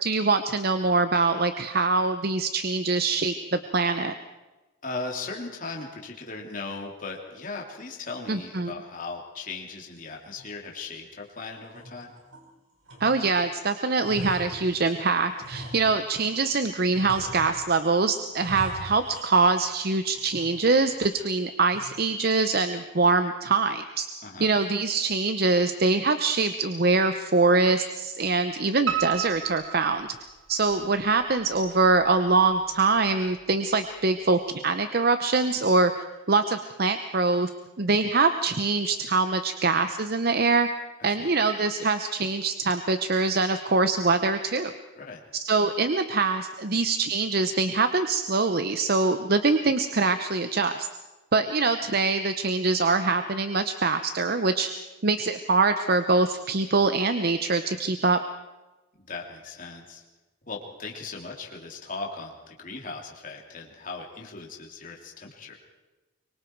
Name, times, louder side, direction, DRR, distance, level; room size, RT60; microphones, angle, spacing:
voice 1, 0.0-4.1 8.3-8.7 13.0-24.1 24.4-30.1 30.5-37.5 37.8-40.7 41.0-44.7 45.3-50.9 51.3-54.7 55.0-58.2, right 3 dB, 50° right, 9 dB, 0.8 m, -24 dB
voice 2, 4.8-12.1 24.2-24.5 41.2-41.3 45.0-45.2 58.9-60.0 60.5-65.6, left 3 dB, 40° left, 0 dB, 3.2 m, -38 dB
sound 1, 10.4-10.5 11.0-11.1 11.6-12.5 12.9-13.5 13.8-16.4 16.9-17.9 18.3-19.8 20.1-20.8 21.1-21.2 21.7-22.1, equal, 70° right, 5.4 m, -42 dB
Piano, 28.9-30.8 31.2-32.1 32.4-32.5 33.0-33.1 33.3-33.4, right 11 dB, 90° right, 1.4 m, -32 dB
24.5 x 23.5 x 4.6 m, 1.1 s
head